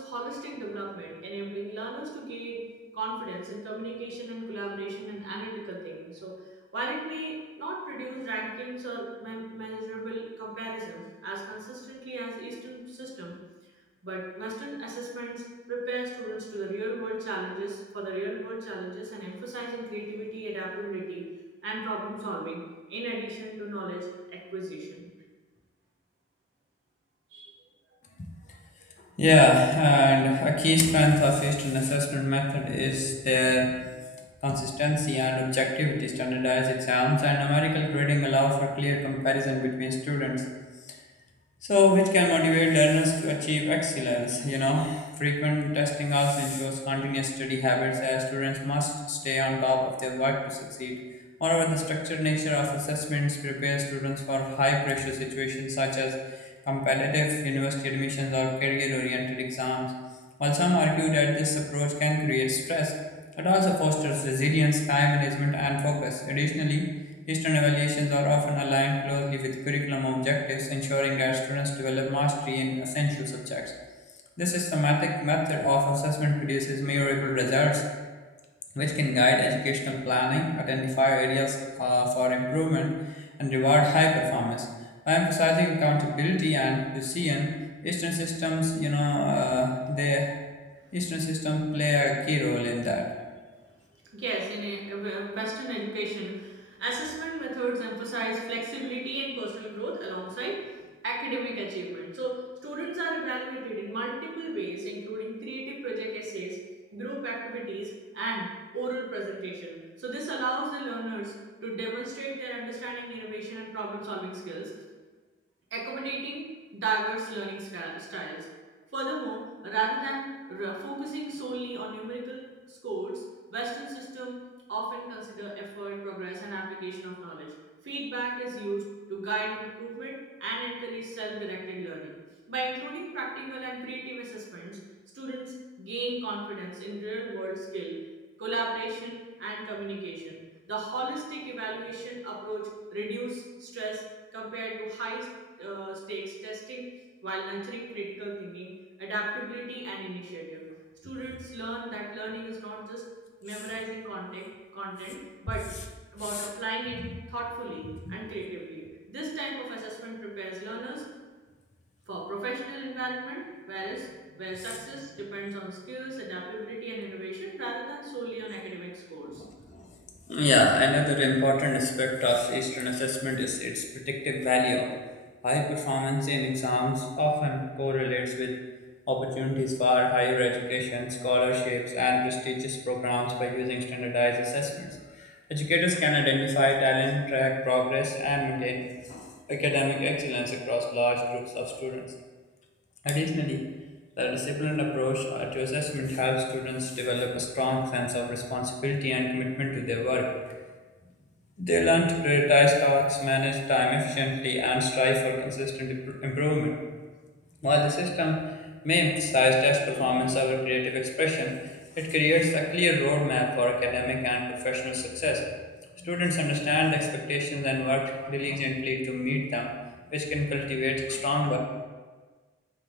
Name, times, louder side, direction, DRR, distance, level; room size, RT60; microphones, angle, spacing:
voice 1, 0.0-2.6 2.9-6.3 6.7-13.3 14.0-21.2 21.6-22.6 22.9-25.1 27.3-27.5 34.5-34.6 89.6-90.0 94.1-100.6 101.0-106.6 106.9-108.5 108.7-111.3 111.6-114.7 115.7-116.4 116.7-118.5 118.9-123.2 123.5-124.4 124.7-127.5 127.8-128.8 129.1-132.2 132.5-134.8 135.1-138.0 138.4-144.0 144.3-145.3 145.6-146.9 147.2-148.7 149.0-150.6 151.0-153.0 153.4-155.7 156.1-157.0 157.3-161.0 162.1-169.4 218.2-218.3 221.1-221.2, right 2 dB, 80° right, -3 dB, 0.9 m, -35 dB
voice 2, 29.2-33.9 34.4-40.4 40.9-41.0 41.7-50.9 51.4-59.9 60.4-62.9 63.4-66.9 67.3-73.6 74.4-77.8 78.8-84.7 85.1-87.5 87.8-90.3 90.9-93.1 158.1-158.2 169.4-169.5 169.7-169.9 170.3-174.9 175.4-178.5 179.1-184.9 185.2-188.8 189.1-192.0 193.0-193.7 194.2-200.3 201.6-206.0 206.2-206.7 207.6-208.4 208.8-215.4 216.0-219.7 220.1-221.6, left 2 dB, 40° left, 2 dB, 0.5 m, -26 dB
3.5 x 3.1 x 4.9 m, 1.4 s
head